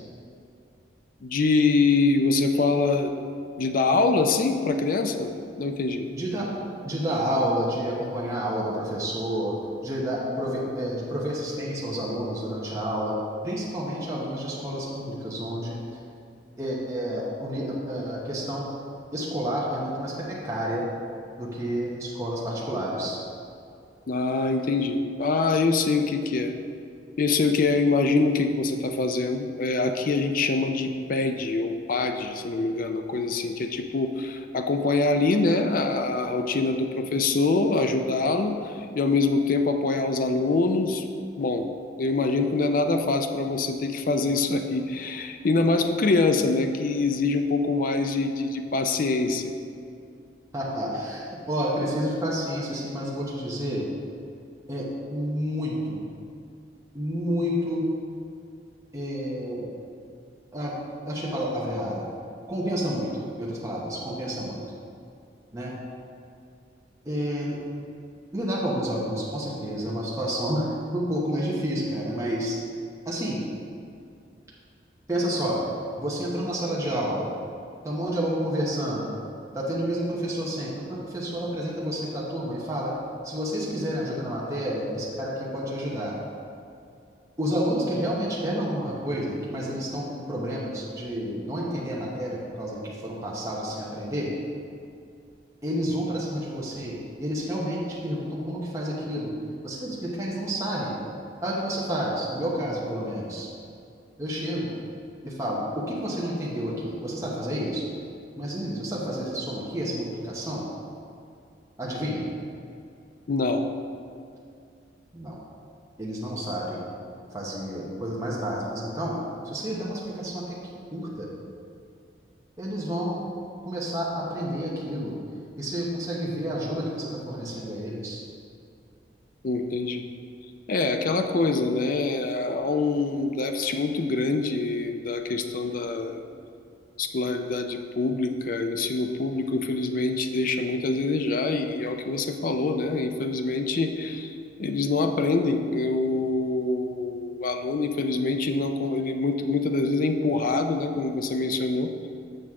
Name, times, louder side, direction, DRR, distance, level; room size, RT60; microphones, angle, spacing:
voice 1, 1.2-3.1 3.6-6.0 24.1-26.5 27.2-41.0 41.4-41.7 42.0-49.5 113.3-113.7 129.4-130.0 130.7-136.2 137.0-144.3 144.6-152.1, left 3 dB, 50° left, 6 dB, 0.4 m, -25 dB
voice 2, 6.1-6.5 6.8-9.6 9.8-13.2 13.4-15.8 16.6-18.7 19.1-20.8 21.4-23.2 50.5-53.9 54.7-56.0 56.9-57.8 58.9-59.7 60.5-60.7 61.1-62.0 62.5-63.1 63.4-64.6 65.5-65.7 67.0-67.6 68.3-70.7 70.9-72.6 73.0-73.4 75.1-75.6 76.0-77.3 77.8-79.1 79.5-82.9 83.2-86.2 87.4-94.3 95.6-99.3 99.6-101.0 101.4-103.5 104.2-104.7 105.2-107.8 108.4-110.7 111.8-112.3 115.1-115.4 116.0-116.8 117.3-119.2 119.4-120.6 120.9-121.3 122.6-123.2 123.6-125.1 125.6-128.2, equal, 15° right, -6 dB, 1.0 m, -29 dB
7.8 x 6.1 x 3.6 m, 2.5 s
head